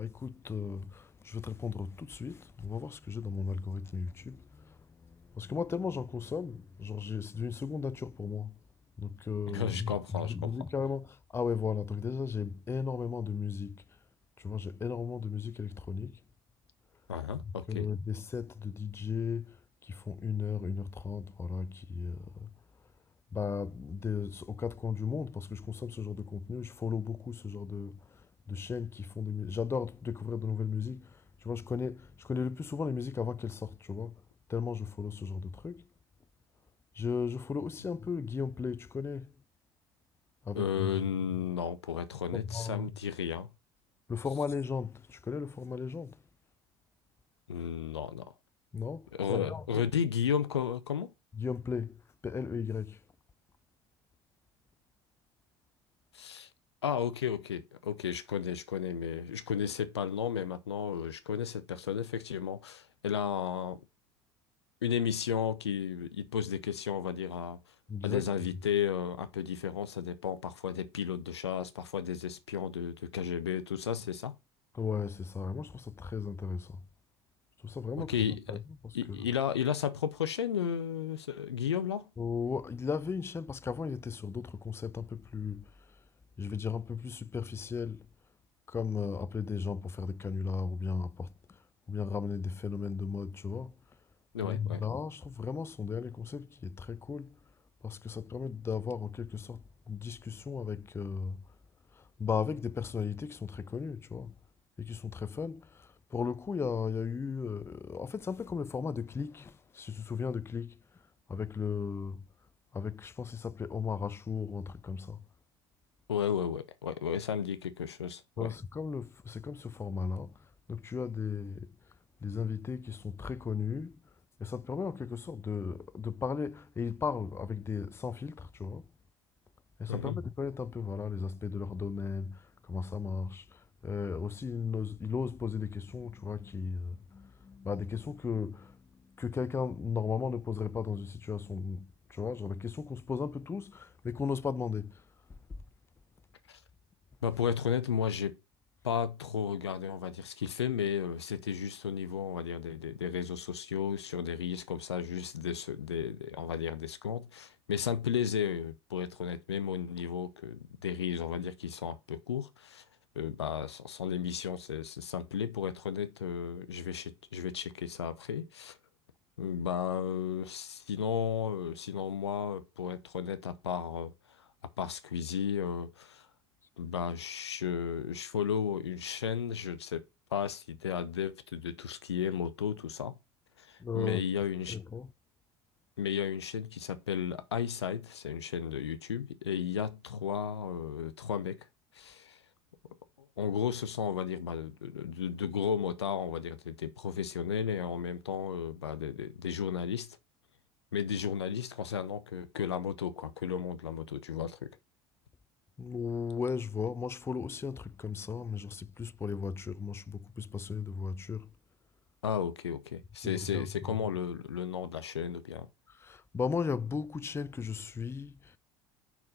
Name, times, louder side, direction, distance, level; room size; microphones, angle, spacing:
voice 1, 0.0-8.6 9.0-14.0 14.4-16.2 17.4-22.5 23.3-34.2 34.5-35.9 36.9-39.3 40.4-41.0 42.3-42.9 44.1-46.2 48.7-49.9 51.3-53.0 67.9-68.3 74.7-76.9 77.6-79.3 82.2-86.0 86.4-88.1 88.7-91.6 91.9-93.8 94.4-97.4 97.8-101.4 101.9-104.4 104.8-111.0 111.3-112.3 112.7-115.3 118.4-121.8 122.2-124.0 124.4-128.9 129.8-145.1 183.8-184.3 184.7-185.1 205.8-211.5 213.2-214.1 215.9-218.6, left 6 dB, 20° left, 0.4 m, -36 dB
voice 2, 9.5-10.5 17.1-17.9 40.5-43.5 47.5-48.3 49.2-51.1 56.1-56.5 56.8-63.8 64.8-67.6 68.0-74.3 78.0-78.6 78.9-82.1 94.3-94.8 116.1-118.5 129.9-130.1 146.5-146.6 147.2-148.4 148.8-162.8 163.2-168.8 169.4-174.1 174.8-176.2 176.8-180.0 180.3-183.1 183.6-184.8 186.0-191.7 192.0-192.4 193.4-200.2 200.9-204.7 212.2-215.7, left 8 dB, 85° left, 0.6 m, -33 dB
5.5 x 4.3 x 5.6 m
hypercardioid pair, 65°, 14 cm